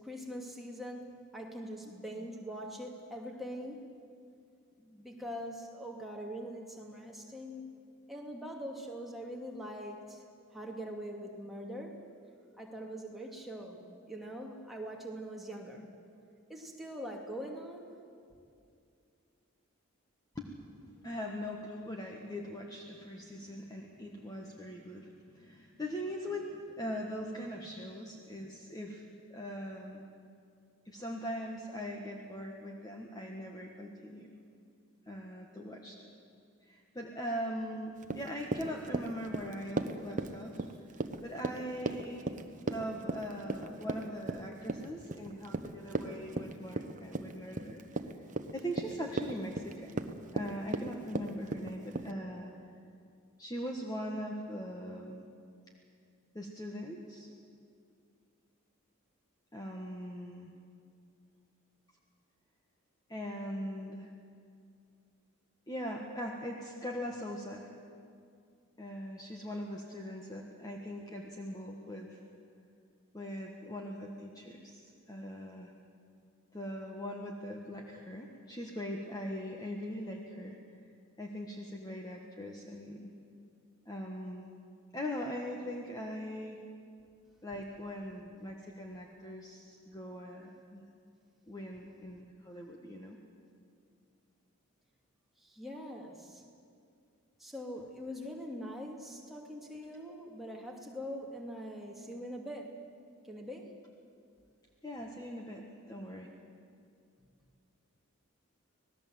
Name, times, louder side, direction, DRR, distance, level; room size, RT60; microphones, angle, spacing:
voice 1, 0.0-3.9 4.8-7.7 8.1-10.2 10.5-12.0 12.6-15.9 16.5-17.9 95.4-96.4 97.4-102.8 103.2-103.8, equal, ahead, -1 dB, 2.4 m, -43 dB
voice 2, 20.3-29.0 29.3-30.1 30.8-34.3 35.1-36.0 36.7-40.6 41.2-42.3 42.7-47.8 48.5-50.0 50.3-52.5 53.4-55.2 56.3-57.3 59.5-60.5 63.1-64.1 65.7-67.7 68.8-72.2 73.1-75.7 76.5-80.6 81.2-83.1 83.8-84.5 84.9-86.6 87.4-90.9 91.5-93.2 104.8-106.3, equal, 15° left, 0 dB, 1.5 m, -41 dB
Run, 38.0-52.1, right 2 dB, 35° right, 0.9 m, -37 dB
26.0 x 18.5 x 7.8 m, 2.3 s
head